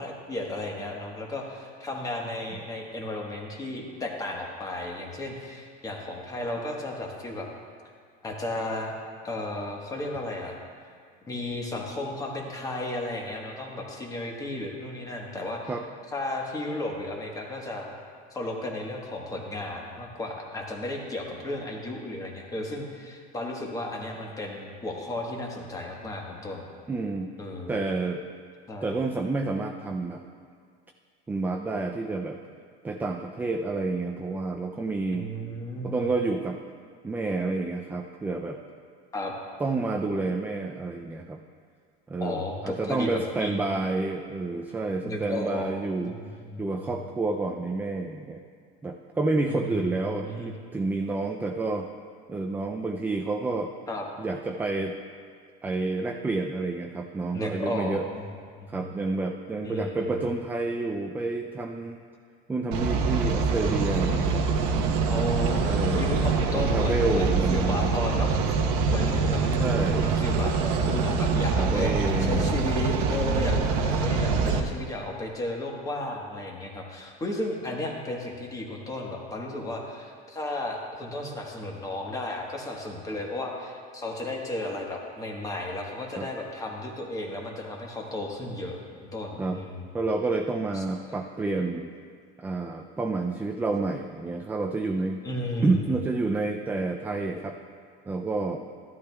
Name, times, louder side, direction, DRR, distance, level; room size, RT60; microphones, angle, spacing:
voice 1, 0.0-7.5 8.2-8.9 9.2-10.6 11.2-15.7 16.1-18.0 18.3-26.6 27.4-27.8 28.7-28.9 35.1-36.0 39.1-39.3 42.2-43.7 45.0-45.7 46.0-47.0 49.5-49.7 50.0-50.5 53.9-54.0 57.3-58.3 58.6-59.0 59.6-60.1 65.1-68.3 68.9-71.9 72.2-88.8 89.1-89.9 90.7-91.2 95.2-95.8, left 1 dB, 15° left, 0 dB, 1.3 m, -34 dB
voice 2, 26.9-27.3 27.7-28.2 28.8-30.2 31.3-32.4 32.8-35.3 35.8-36.6 37.0-38.6 39.6-41.4 42.1-46.2 46.6-48.4 48.8-51.9 52.3-53.7 54.2-55.0 55.6-58.1 58.7-62.0 62.5-64.5 65.6-66.1 66.5-67.9 69.6-70.1 71.5-72.5 86.2-86.3 89.4-89.6 89.9-91.9 92.4-95.2 95.6-97.6 98.1-98.6, right 3 dB, 10° right, 2 dB, 0.3 m, -29 dB
sound 1, 62.7-74.6, right 4 dB, 75° right, 1.0 m, -25 dB
13.5 x 11.5 x 2.3 m, 2.1 s
cardioid pair, 140°, 21 cm